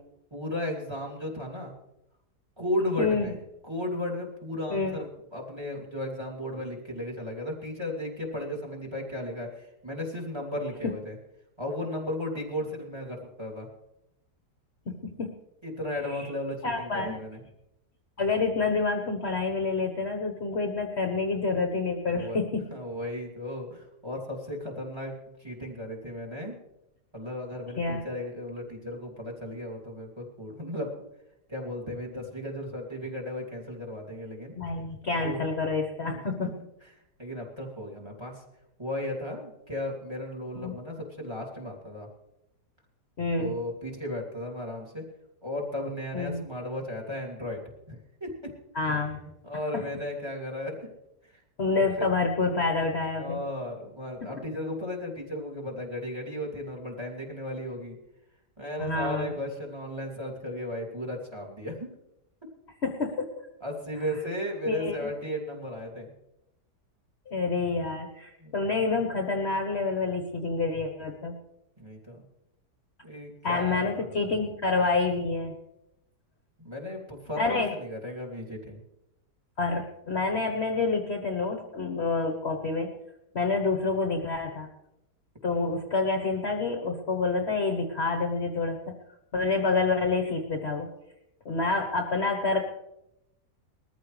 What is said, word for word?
पूरा एग्जाम जो था ना कोड वर्ड में, हम्म। कोड वर्ड में पूरा आंसर हम्म। अपने जो एग्जाम बोर्ड में लिख के लेके चला गया था। टीचर देख के पढ़ के समझ नहीं पाए क्या लिखा है, मैंने सिर्फ नंबर लिखे हुए थे और वो नंबर को डिकोड सिर्फ मैं कर सकता था। इतना एडवांस लेवल क्या चीटिंग करी बात। मैंने। अगर इतना दिमाग तुम पढ़ाई में ले लेते ना तो तुमको इतना करने की जरूरत ही नहीं पड़ती। वह- वही तो। और सबसे खतरनाक चीटिंग करी थी मैंने, मतलब अगर मेरे क्या। टीचर मतलब टीचर को पता चल गया हो तो मेरे को कूट- मतलब क्या बोलते हैं, मेरी दसवीं का जो सर्टिफिकेट है वो कैंसिल करवा देंगे, लेकिन भाई वो कैंसल करो इसका। लेकिन अब तक हो गया मैं पास। हुआ यह था, क्या मेरा रोल नंबर ना सबसे लास्ट में आता था, हम्म। तो पीछे बैठता था मैं आराम से। और तब नया नया हम्म। स्मार्ट वॉच आया था एंड्रॉइड। हाँ। और मैंने क्या करा, तुमने उसका सबसे भरपूर फायदा उठाया फिर। और वहाँ- अब टीचर को पता है, टीचर को क्या पता, घड़ी घड़ी होती है, नॉर्मल टाइम देखने वाली होगी। मैंने सारे हाँ। क्वेश्चन ऑनलाइन सर्च करके भाई पूरा छाप दिया। अस्सी में से मेरे ये। सेवेंटी एट नंबर आए थे। अरे यार, तुमने एकदम खतरनाक लेवल वाली चीटिंग करी है मतलब। नहीं तो ये क्या यार मैंने तो मतलब। चीटिंग करवाई भी है। मैंने फर्रों अरे से नहीं करेगा बीजेटी। पर मैंने अपने जो लिखे थे नोट्स कॉपी में, मैंने दूसरों को दिखाया था। तो उसका क्या सीन था कि उसको बोला था ये दिखा दे मुझे थोड़ा सा, और मेरे बगल वाले सीट पे था वो। तो मैं अपना कर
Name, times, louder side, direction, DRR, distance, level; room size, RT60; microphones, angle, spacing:
voice 1, 0.3-1.7 2.6-3.4 3.6-11.2 11.6-13.7 15.6-17.4 22.1-22.4 22.7-25.1 25.4-26.5 27.1-30.9 31.5-34.5 35.2-35.4 36.1-36.5 37.2-38.3 38.8-42.1 43.4-45.0 45.4-47.6 47.9-48.5 48.9-49.0 49.4-50.9 51.2-51.3 51.7-52.1 53.2-58.0 58.6-61.9 63.6-66.1 68.4-68.5 71.8-72.2 73.0-74.1 76.6-78.8, left 1 dB, 15° right, 0 dB, 2.7 m, -35 dB
voice 2, 16.6-17.2 18.2-22.6 27.8-28.0 34.6-36.5 40.6-40.7 43.2-43.5 46.1-46.4 48.7-49.2 51.6-53.4 58.8-59.3 62.8-63.3 64.7-65.1 67.3-71.4 73.4-75.5 77.4-77.7 79.6-82.9 83.3-84.7 85.4-88.8 89.3-90.9 91.4-92.6, left 3 dB, 45° left, 3 dB, 1.3 m, -28 dB
20.5 x 14.0 x 3.2 m, 0.87 s
omnidirectional pair, 1.8 m